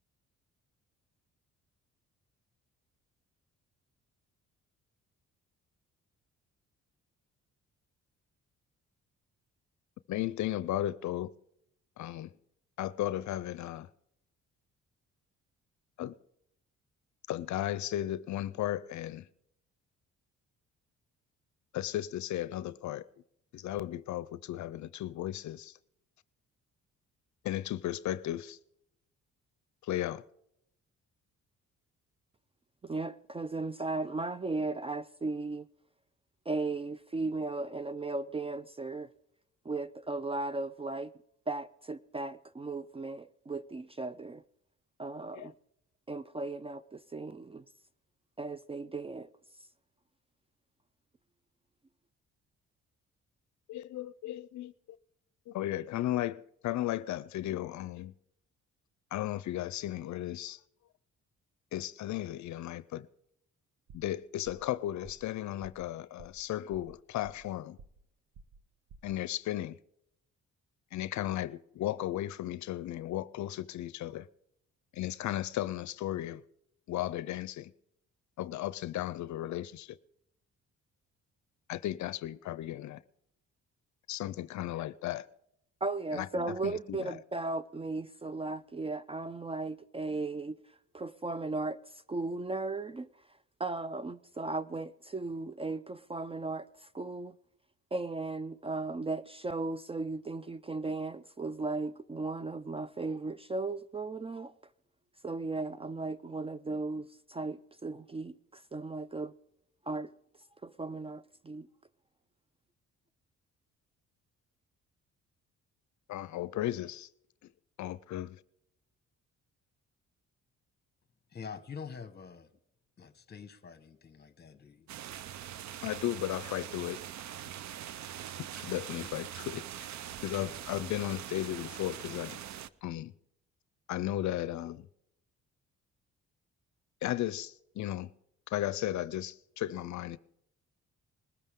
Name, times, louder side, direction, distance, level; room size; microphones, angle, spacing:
voice 1, 10.1-11.3 12.0-12.3 12.8-13.9 16.0-16.1 17.3-19.3 21.7-23.1 23.5-25.8 27.4-28.6 29.8-30.2 45.3-45.5 53.7-54.7 55.5-58.1 59.1-60.6 61.7-63.1 63.9-67.8 69.0-69.8 70.9-74.3 74.9-76.4 76.9-77.7 78.4-80.0 81.7-83.0 84.1-85.3 86.1-87.2 116.1-117.1 117.8-118.4 125.8-127.0 128.6-129.9 130.2-132.4 132.8-133.1 133.9-134.9 137.0-138.1 138.5-140.2, left 13 dB, 70° left, 0.5 m, -35 dB
voice 2, 32.8-35.7 36.5-39.1 39.6-41.1 41.5-44.4 45.0-45.5 46.1-47.6 48.4-49.3 85.8-90.6 90.9-93.1 93.6-97.4 97.9-104.5 105.2-109.3 109.9-110.1 110.6-111.7, right 3 dB, 20° right, 0.4 m, -36 dB
sound 1, 63.9-64.2 64.4-64.7 65.0-65.3 65.6-65.9 66.2-66.4 66.7-67.5 67.8-68.1 68.3-68.6 68.9-69.2, right 4 dB, 85° right, 1.1 m, -53 dB
voice 3, 121.3-122.5 123.0-124.9, left 6 dB, 35° left, 1.4 m, -46 dB
sound 2, 124.9-132.7, right 11 dB, 65° right, 0.7 m, -43 dB
21.0 x 14.0 x 3.7 m
cardioid pair, 90°, 30 cm